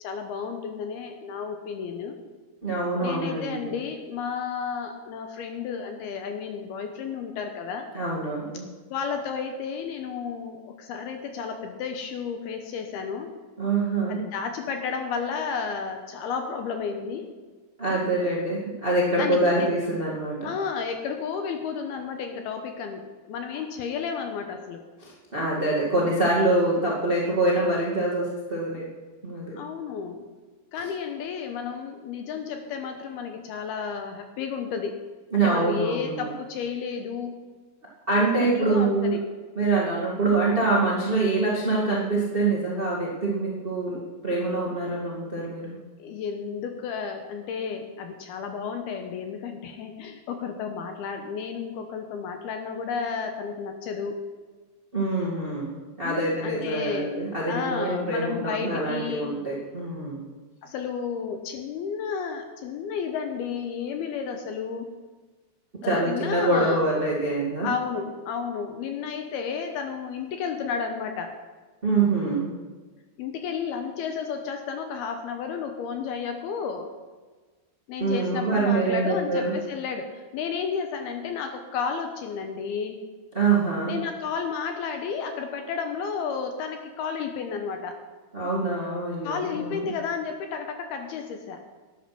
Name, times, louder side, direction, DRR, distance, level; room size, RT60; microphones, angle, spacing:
voice 1, 0.0-2.2 3.0-7.9 8.9-13.3 14.1-17.3 19.2-19.7 20.4-23.0 23.3-24.8 29.5-30.2 30.7-34.9 35.3-37.3 38.3-39.2 46.0-54.1 56.0-57.1 57.5-59.3 60.6-64.9 65.8-66.8 67.6-71.3 73.2-76.9 77.9-83.0 83.9-88.0 89.2-91.6, left 6 dB, 75° left, 5 dB, 2.5 m, -32 dB
voice 2, 2.6-3.7 7.9-8.6 13.6-14.2 17.8-20.5 25.0-28.8 29.2-29.6 35.3-36.3 38.1-39.1 39.5-45.8 54.9-55.7 56.0-60.2 65.8-67.7 71.8-72.5 78.0-79.5 83.3-83.9 88.3-89.8, right 2 dB, 40° right, -4 dB, 0.7 m, -25 dB
12.0 x 10.5 x 5.9 m, 1.3 s
omnidirectional pair, 5.2 m